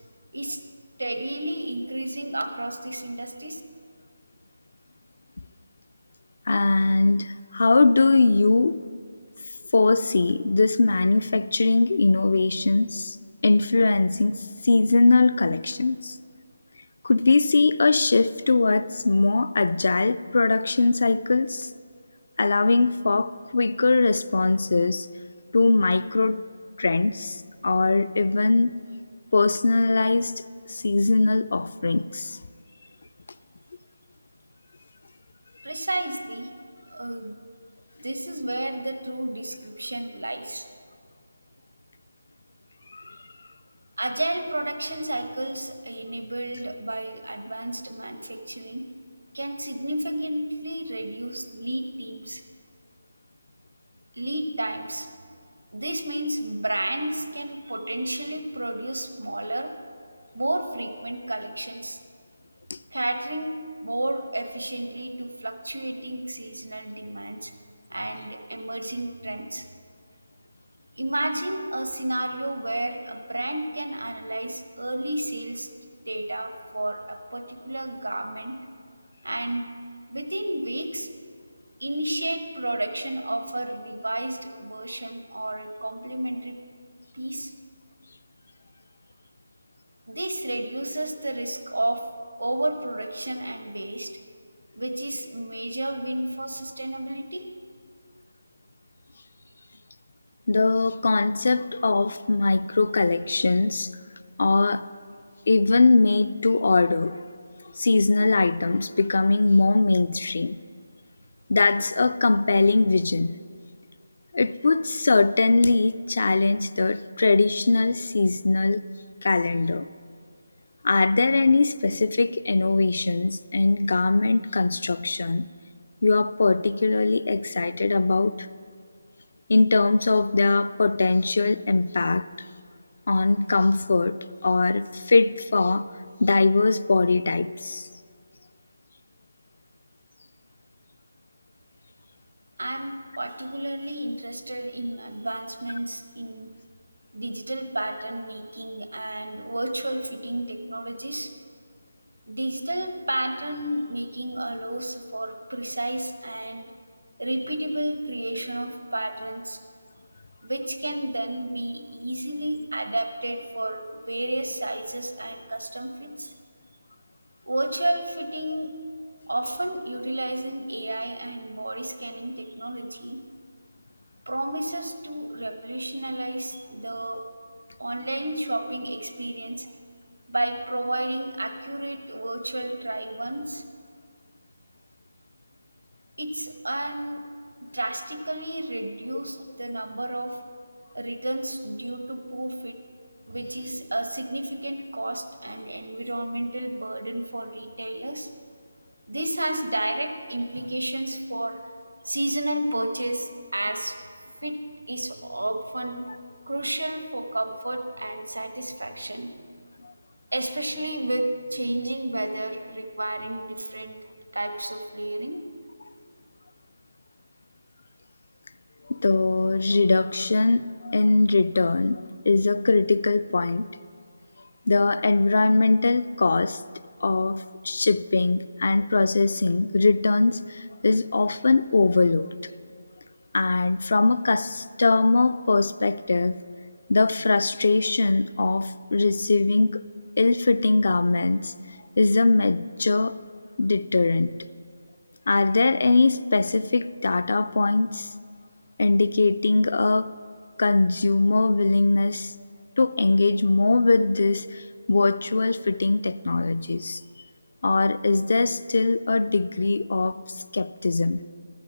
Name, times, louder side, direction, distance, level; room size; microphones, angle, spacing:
voice 1, 1.0-3.6 35.6-36.5 36.9-37.4 38.0-40.6 43.1-43.2 44.0-48.8 49.3-52.4 54.1-55.1 55.7-59.7 60.3-62.0 62.9-67.5 67.9-69.6 71.0-78.6 79.2-79.6 80.1-81.1 81.8-86.6 87.1-87.5 90.1-92.0 92.4-94.1 94.7-97.4 142.6-146.5 147.1-151.3 152.3-156.7 157.2-159.6 160.4-166.3 167.4-168.7 169.3-173.2 174.3-177.2 177.8-179.7 180.3-183.6 186.2-187.2 187.7-190.4 190.9-192.8 193.3-198.3 199.1-201.6 202.0-204.0 204.4-204.5 204.9-206.0 206.5-209.3 210.3-214.0 214.3-215.4, right 1 dB, 85° right, 1.1 m, -31 dB
voice 2, 6.5-8.8 9.7-13.2 13.4-16.2 17.0-21.7 22.4-25.1 25.5-26.4 26.8-28.8 29.3-30.4 30.7-32.4 42.9-43.2 62.7-62.8 100.5-103.9 104.4-104.9 105.5-107.1 107.8-110.6 111.5-113.4 114.3-118.8 119.2-119.9 120.8-125.5 126.0-128.4 129.5-132.3 133.1-134.2 134.4-135.9 136.2-137.9 218.9-223.7 224.7-226.6 227.0-232.3 233.3-236.4 236.9-239.8 240.2-241.5 242.0-243.2 243.6-244.5 245.3-248.1 248.8-250.1 250.6-252.4 252.8-257.0 257.6-260.2 260.5-261.2, left 3 dB, 55° left, 0.4 m, -21 dB
14.0 x 13.5 x 3.5 m
figure-of-eight pair, 160°, 0 cm